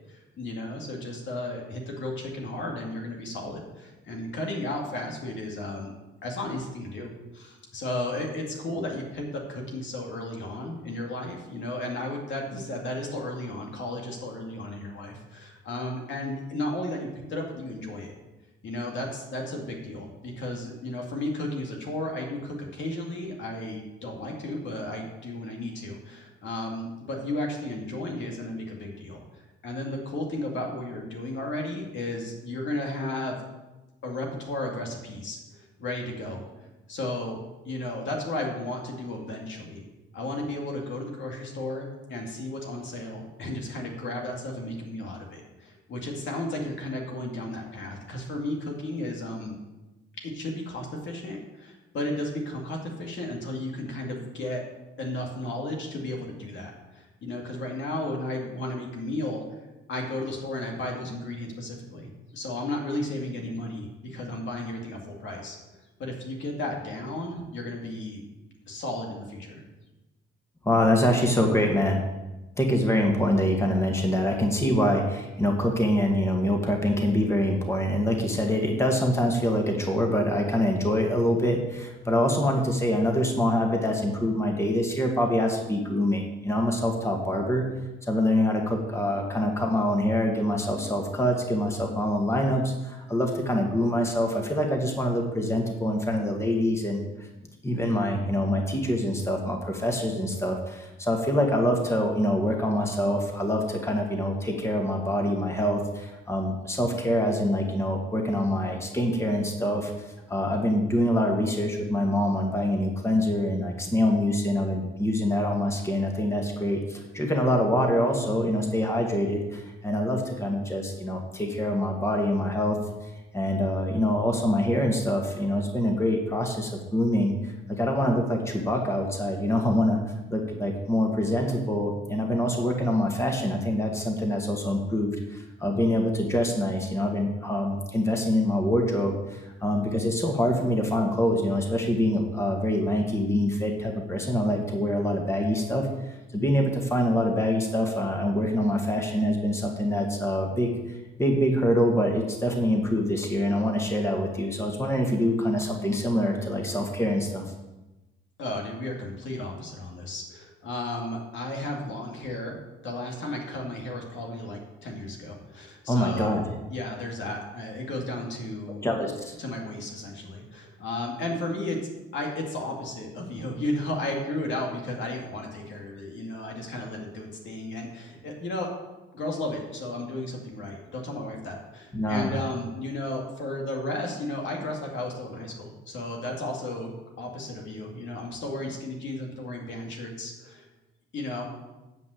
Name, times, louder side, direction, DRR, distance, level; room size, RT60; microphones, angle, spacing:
voice 1, 0.1-5.9 6.2-18.1 18.6-33.5 34.0-36.4 36.9-37.4 37.6-39.9 40.1-49.6 50.2-54.6 55.0-59.4 59.9-68.2 68.7-69.6 158.4-162.6 162.8-166.4 166.7-168.8 169.4-171.8 172.1-178.7 179.1-186.9 187.2-190.7 191.1-191.4, left 1 dB, 70° left, 1 dB, 2.4 m, -34 dB
voice 2, 70.6-72.0 72.6-87.7 88.1-97.0 97.6-109.9 110.3-122.8 123.3-157.5 165.9-166.4 168.7-169.4 181.9-182.4, left 1 dB, 15° left, 2 dB, 1.8 m, -25 dB
9.5 x 5.5 x 7.7 m, 1.1 s
cardioid pair, 90°, 20 cm